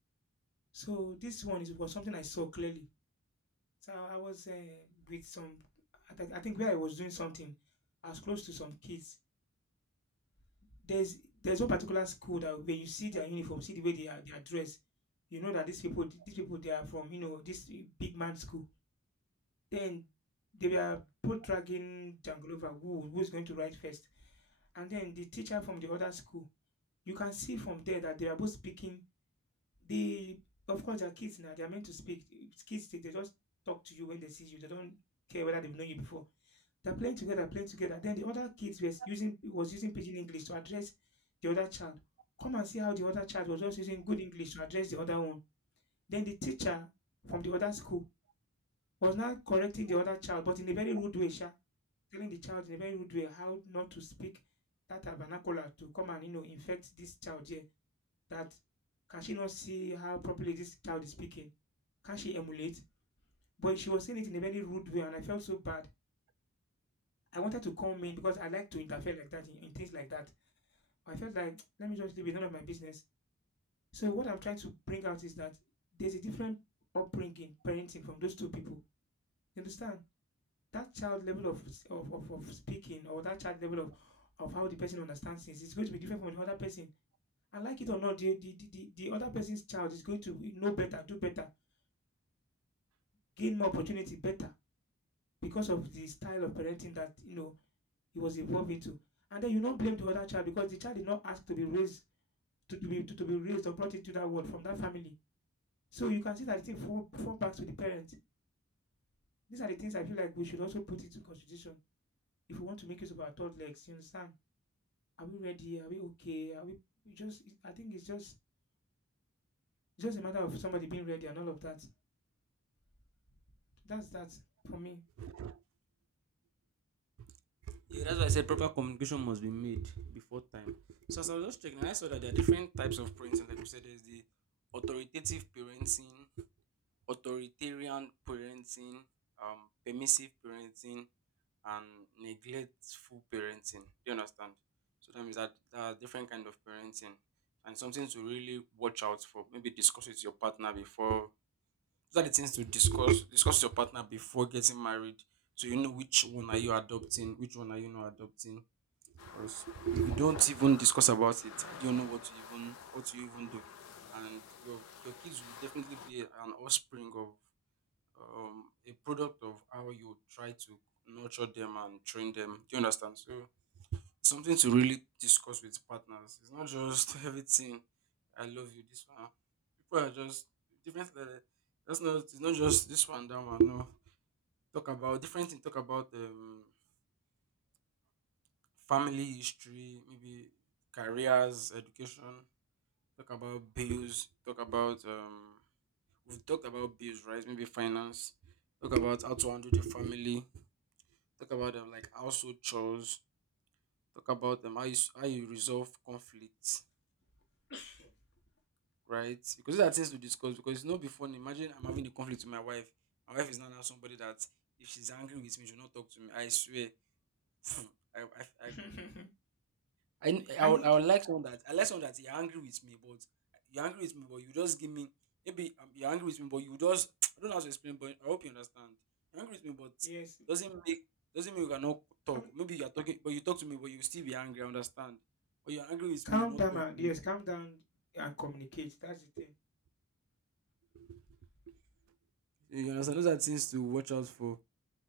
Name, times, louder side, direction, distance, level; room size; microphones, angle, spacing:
voice 1, 0.7-2.9 3.9-5.6 6.1-7.5 8.0-9.1 10.8-14.8 15.3-18.6 19.7-20.1 20.5-24.0 24.7-26.4 27.1-29.0 29.8-30.4 30.7-33.3 33.7-35.0 35.3-36.2 36.8-40.9 41.4-41.9 42.4-45.4 46.1-46.9 47.2-48.0 49.0-51.5 52.1-54.3 54.9-57.6 58.3-58.5 59.1-61.5 62.0-62.8 63.6-65.9 67.3-70.2 71.1-73.0 73.9-75.5 75.9-76.6 76.9-78.8 79.6-80.0 80.7-84.1 84.4-86.9 87.5-91.5 93.4-94.5 95.5-97.5 98.1-99.0 99.3-102.0 102.7-105.1 105.9-108.1 109.5-111.8 112.5-114.3 115.2-116.8 117.1-118.3 120.0-121.8 123.8-124.4 124.6-125.0 207.7-208.1 218.7-219.3 220.6-220.9 230.0-230.3 232.3-232.5 236.2-237.8 238.1-239.5, left 1 dB, 55° left, 0.9 m, -38 dB
voice 2, 125.2-125.6 127.7-130.8 131.1-134.2 134.7-136.2 137.1-139.0 139.4-141.0 141.6-144.5 145.1-147.2 147.6-151.3 152.1-155.1 155.6-158.6 159.3-163.6 164.1-167.3 168.2-170.8 171.1-173.5 173.9-177.8 178.4-179.3 179.9-180.4 180.9-181.4 181.9-183.9 184.7-186.6 188.9-190.5 190.9-192.4 193.3-195.6 196.3-198.3 198.8-200.4 201.5-203.2 204.3-206.8 209.1-212.8 213.3-214.3 214.8-216.9 217.7-218.9 220.2-223.2 223.7-225.1 225.5-227.1 227.4-228.9 229.3-229.9 230.5-231.0 231.3-232.0 232.3-235.2 235.7-236.6 241.1-241.2 242.7-244.6, right 9 dB, 75° right, 0.3 m, -35 dB
sound 1, 159.2-166.1, left 6 dB, 80° left, 0.5 m, -49 dB
3.9 x 2.1 x 4.1 m
head